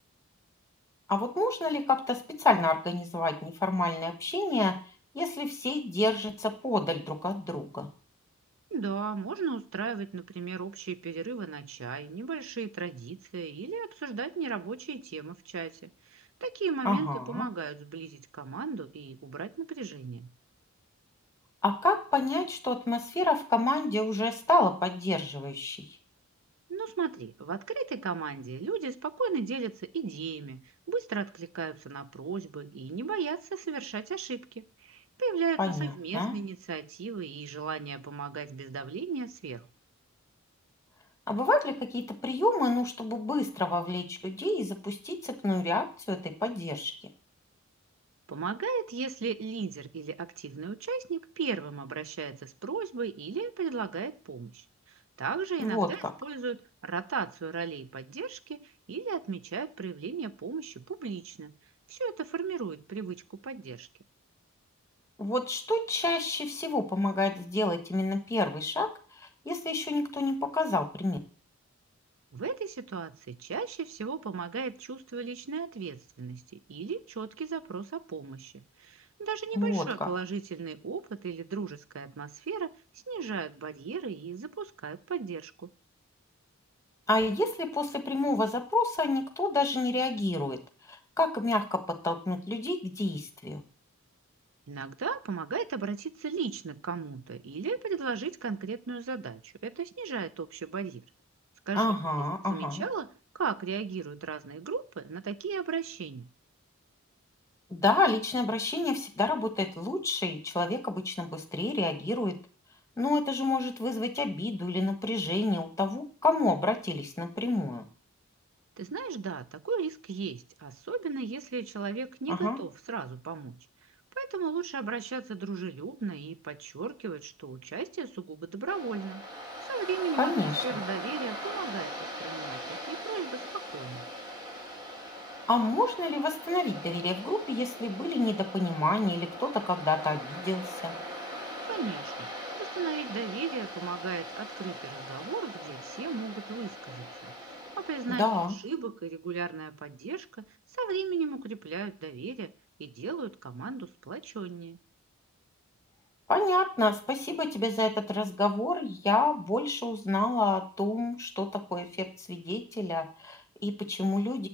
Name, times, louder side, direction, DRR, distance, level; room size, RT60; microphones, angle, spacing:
voice 1, 1.1-4.7 5.1-7.9 16.8-17.5 21.6-25.8 35.6-35.9 36.1-36.4 41.3-46.9 55.6-55.9 65.2-68.9 69.4-71.2 79.6-80.1 87.1-90.6 90.9-91.8 92.0-93.6 101.7-102.8 107.7-112.3 113.0-117.8 122.3-122.6 130.2-130.6 135.5-140.9 148.1-148.5 156.3-164.5, left 2 dB, 15° left, 7 dB, 1.2 m, -29 dB
voice 2, 8.7-20.3 26.7-30.6 30.9-39.7 48.3-54.6 55.2-61.5 61.9-63.9 72.3-82.7 83.1-85.7 94.7-101.0 101.7-101.9 102.2-106.3 118.8-123.6 124.2-129.2 129.7-131.9 132.2-134.0 141.6-142.3 142.6-150.5 150.7-152.5 152.8-154.8, right 5 dB, 65° right, 15 dB, 0.5 m, -35 dB
Waves surf, 128.7-148.5, equal, 20° right, 1.9 m, -41 dB
8.1 x 7.1 x 7.7 m, 0.41 s
head